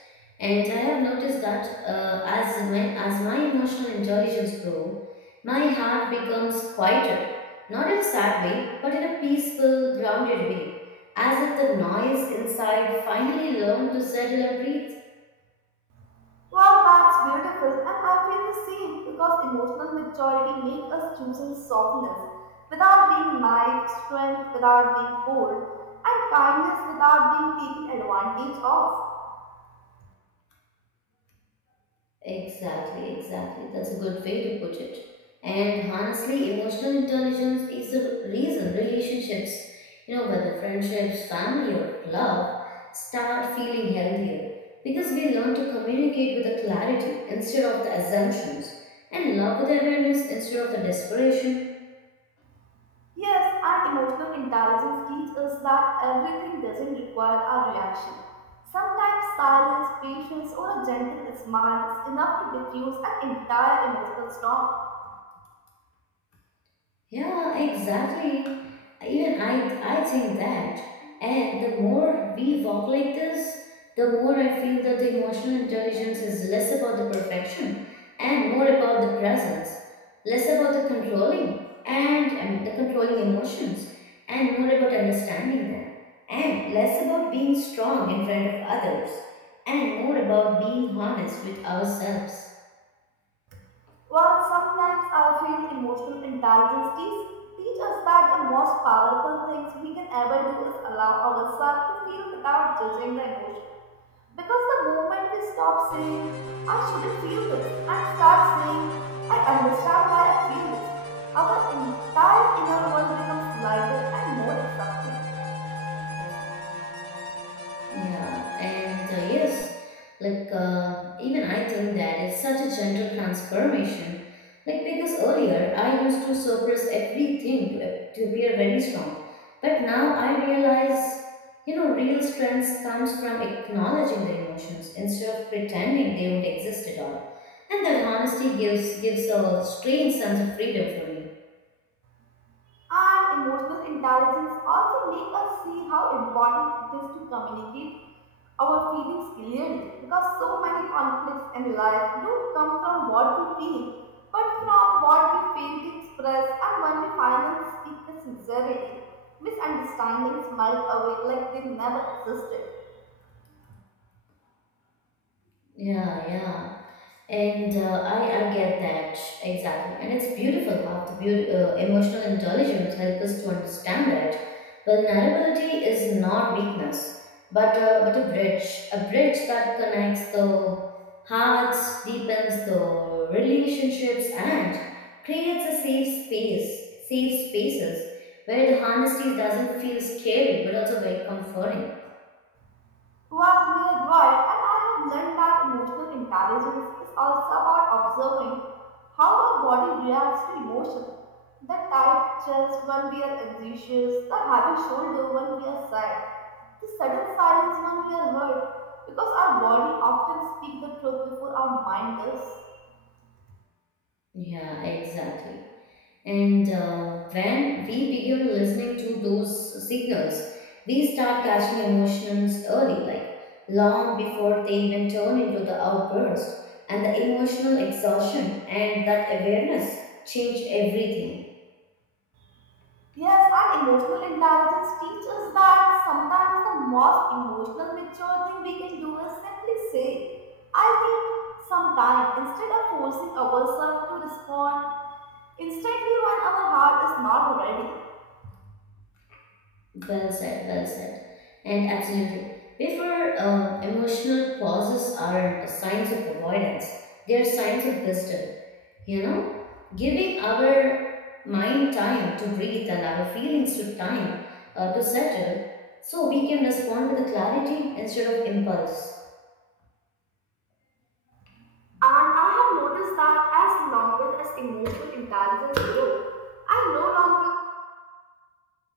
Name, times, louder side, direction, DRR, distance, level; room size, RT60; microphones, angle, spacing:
voice 1, 0.4-5.0 5.4-7.3 7.7-10.7 11.2-14.9 32.2-35.0 35.4-44.5 44.8-48.7 49.1-51.7 67.1-68.8 69.0-70.8 71.2-73.6 74.0-79.8 80.2-85.9 86.3-89.2 89.7-92.4 117.9-129.2 129.6-131.1 131.7-141.3 165.8-166.8 167.3-177.1 177.5-180.9 181.3-184.9 185.2-186.8 187.1-191.9 214.3-215.6 216.2-223.3 223.7-226.5 226.9-230.0 230.3-231.5 249.9-251.2 251.6-252.5 252.8-256.9 257.3-258.5 259.1-259.6 259.9-261.1 261.4-265.6 266.1-269.1, left 2 dB, 75° left, -3 dB, 0.7 m, -25 dB
voice 2, 16.5-22.2 22.7-23.8 24.1-25.6 26.0-28.9 53.2-58.2 58.7-64.8 94.1-97.3 97.6-103.7 104.4-106.3 106.6-108.9 109.3-110.9 111.3-115.2 142.9-147.9 148.6-153.9 154.3-159.0 159.4-162.7 193.3-198.6 199.2-201.1 201.7-206.2 206.8-208.6 209.1-212.4 233.2-240.2 240.7-241.3 241.7-244.9 245.6-247.9 272.0-276.2 276.7-277.5, right 3 dB, 60° right, 0 dB, 0.6 m, -23 dB
sound 1, 105.9-119.6, left 1 dB, 50° left, 1.0 m, -33 dB
2.1 x 2.1 x 3.7 m, 1.5 s
cardioid pair, 90°, 30 cm